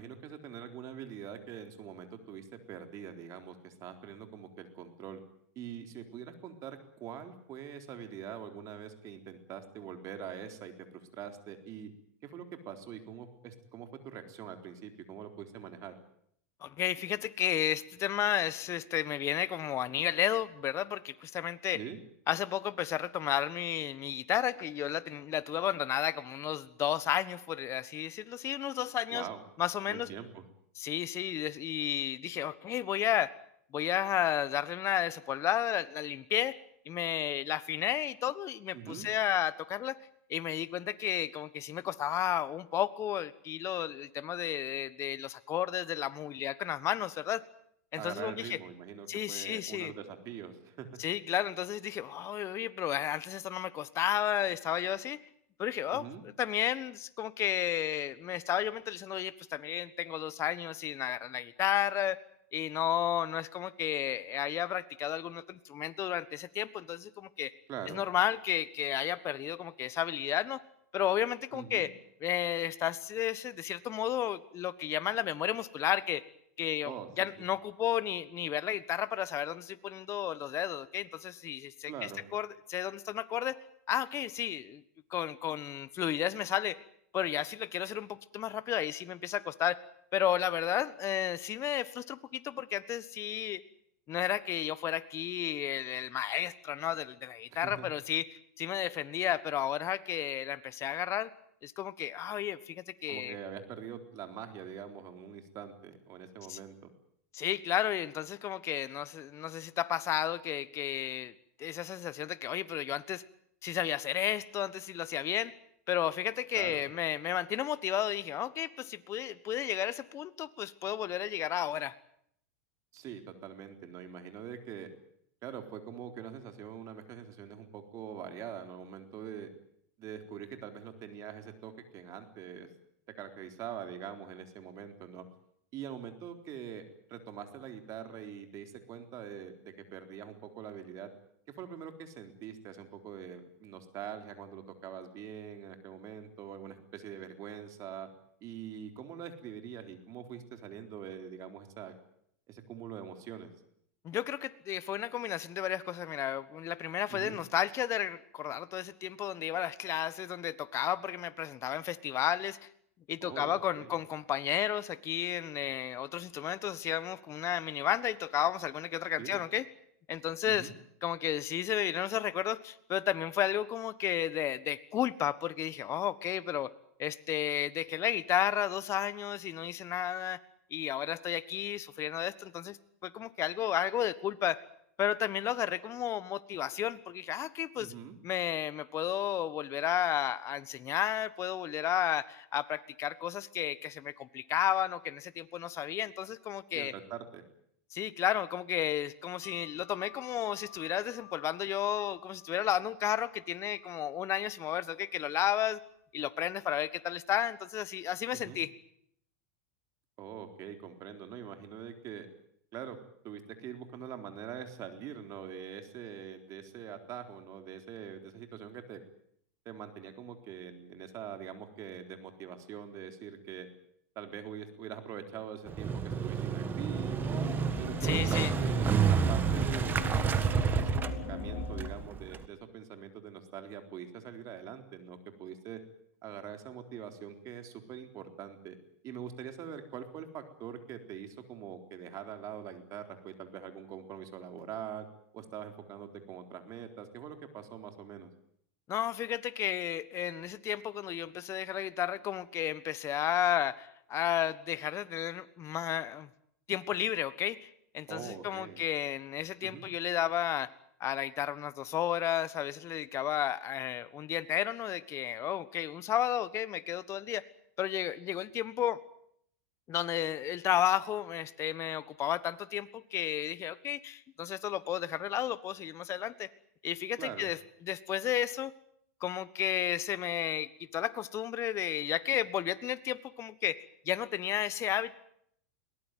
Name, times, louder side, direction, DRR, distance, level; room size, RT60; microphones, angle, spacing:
voice 1, 0.0-5.2 5.6-11.9 12.2-16.0 21.7-22.0 29.1-29.4 29.9-30.4 38.7-39.1 48.0-51.0 55.9-56.2 67.7-68.0 71.5-71.9 76.8-77.3 81.9-82.2 97.5-97.9 103.1-106.9 116.5-116.8 122.9-124.9 125.4-129.5 130.0-132.7 133.2-135.3 135.7-136.8 137.1-141.1 141.5-148.1 148.4-151.9 152.5-153.5 157.1-157.4 163.2-163.9 169.2-169.4 170.5-170.7 187.8-188.2 196.7-197.4 208.3-208.6 210.2-212.3 212.7-213.0 213.2-219.0 219.7-223.7 224.2-227.4 227.8-235.8 236.2-238.8 239.0-245.1 245.3-248.3 258.1-258.8 259.6-259.9 277.2-277.5, right 9 dB, 40° right, 6 dB, 4.0 m, -44 dB
voice 2, 16.6-21.8 22.3-29.3 29.6-30.1 30.8-33.3 33.7-36.6 36.8-40.0 40.3-47.4 47.9-48.6 49.1-49.9 51.0-55.2 55.6-62.2 62.5-67.5 67.9-70.6 70.9-71.9 72.2-76.2 76.6-83.6 83.9-84.8 85.1-86.8 87.1-89.8 90.1-93.6 94.1-101.3 101.6-103.4 106.5-106.6 107.3-111.3 111.6-113.2 113.6-115.5 115.9-121.9 154.0-162.6 163.1-169.6 170.1-170.7 171.0-176.7 177.0-180.4 180.7-182.8 183.0-184.6 185.0-187.9 188.2-196.9 197.9-205.8 206.1-208.7 228.0-228.5 248.9-256.3 256.7-260.7 261.0-267.4 267.8-269.0 269.9-276.5 276.8-278.7 279.2-285.1, left 11 dB, 35° left, 17 dB, 1.3 m, -32 dB
Wind chime, 199.4-205.2 205.6-205.8, left 15 dB, 80° left, 5.6 m, -55 dB
Motorcycle, 225.7-232.5, right 7 dB, 25° right, 1.7 m, -29 dB
sound 1, 226.0-231.9, left 6 dB, 60° left, 5.2 m, -39 dB
22.5 x 19.5 x 9.3 m, 0.69 s
hypercardioid pair, 115°, 8 cm